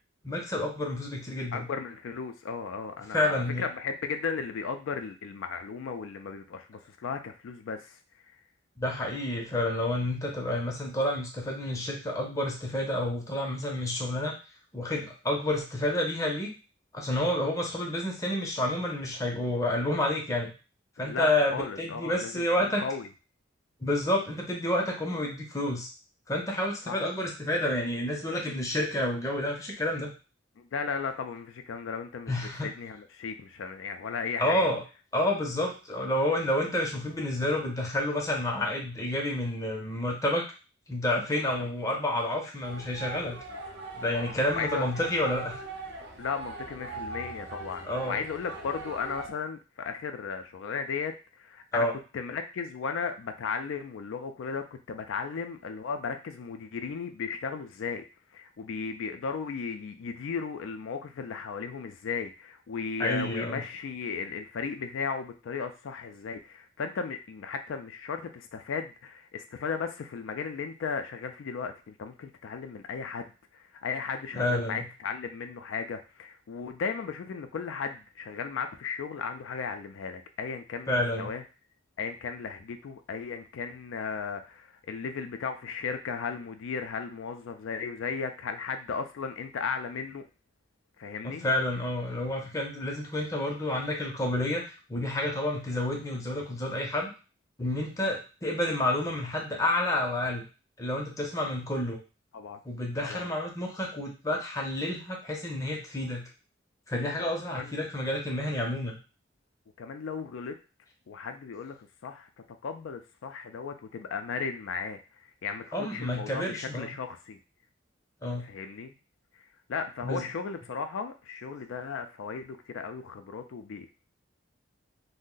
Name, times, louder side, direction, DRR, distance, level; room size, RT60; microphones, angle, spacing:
voice 1, 0.2-1.7 3.1-3.6 8.8-14.3 14.7-16.5 16.9-20.5 21.0-22.9 23.8-25.9 26.3-30.1 32.3-32.7 34.4-34.8 35.1-40.5 40.9-43.4 43.9-45.6 47.8-48.2 51.7-51.9 63.0-63.6 74.3-74.9 80.9-81.3 91.2-97.1 97.6-100.4 100.8-102.0 102.6-106.3 106.9-109.0 115.7-116.9 118.2-118.4 120.0-120.2, left 1 dB, 15° left, 0 dB, 0.6 m, -29 dB
voice 2, 1.5-8.3 21.0-23.1 26.9-27.0 30.6-32.3 32.6-34.7 41.6-41.7 44.5-44.9 46.2-51.9 52.1-58.0 58.3-81.4 82.0-90.3 91.0-91.5 102.3-102.6 103.0-103.3 107.0-107.8 109.8-110.6 111.1-111.8 112.0-112.3 112.6-117.4 118.4-118.9 119.7-123.9, left 5 dB, 85° left, 7 dB, 0.4 m, -35 dB
sound 1, 42.6-49.3, right 2 dB, 55° right, 0.6 m, -41 dB
2.5 x 2.1 x 3.7 m, 0.33 s
head